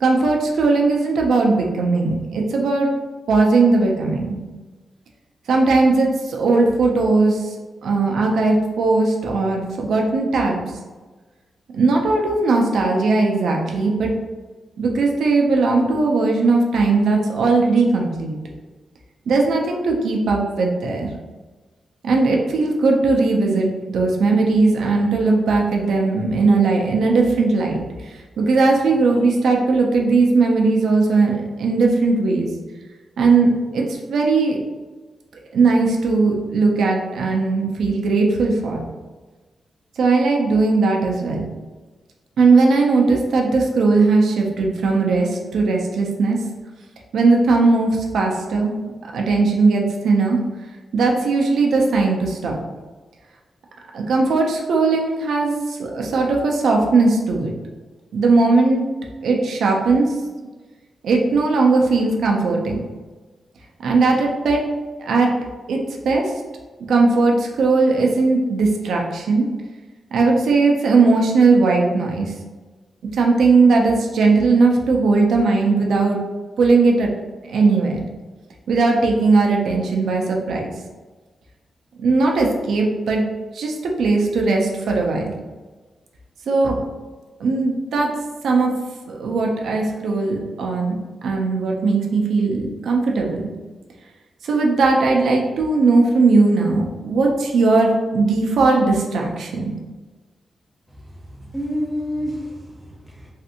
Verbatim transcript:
Comfort scrolling isn't about becoming, it's about pausing the becoming. Sometimes it's old photos, uh, archived posts, or forgotten tabs. Not out of nostalgia exactly, but because they belong to a version of time that's already complete. There's nothing to keep up with there. And it feels good to revisit those memories and to look back at them in a light, in a different light. Because as we grow, we start to look at these memories also in different ways. And it's very nice to look at and feel grateful for. So I like doing that as well. And when I notice that the scroll has shifted from rest to restlessness, when the thumb moves faster, attention gets thinner, that's usually the sign to stop. Comfort scrolling has sort of a softness to it. The moment it sharpens, it no longer feels comforting. And at its, be- at its best, comfort scroll isn't distraction. I would say it's emotional white noise. Something that is gentle enough to hold the mind without pulling it at- anywhere, without taking our attention by surprise. Not escape, but just a place to rest for a while. So mm, that's some of what I scroll on and what makes me feel comfortable. So, with that, I'd like to know from you now, what's your default distraction? Mm,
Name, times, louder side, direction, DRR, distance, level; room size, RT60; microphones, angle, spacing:
voice 1, 0.0-2.9 3.3-4.4 5.5-7.5 7.8-10.6 11.7-14.1 14.8-18.4 19.3-21.1 22.0-32.5 33.2-34.6 35.5-38.8 40.0-41.4 42.4-46.4 47.1-48.7 49.0-50.4 50.9-52.6 53.9-57.5 58.1-58.8 59.2-60.2 61.0-62.8 63.8-64.6 65.0-65.3 65.7-65.8 66.0-66.3 66.9-69.5 70.1-72.3 73.1-76.2 76.6-77.1 77.5-78.0 78.7-80.7 82.0-83.2 83.5-85.4 86.5-86.8 87.4-88.1 88.4-88.7 89.1-93.5 94.4-99.7, right 3 dB, 90° right, 0 dB, 0.5 m, -18 dB
voice 2, 100.9-103.3, equal, 5° right, -2 dB, 0.6 m, -29 dB
3.2 x 2.8 x 2.6 m, 1.3 s
wide cardioid pair, 150°, 0 cm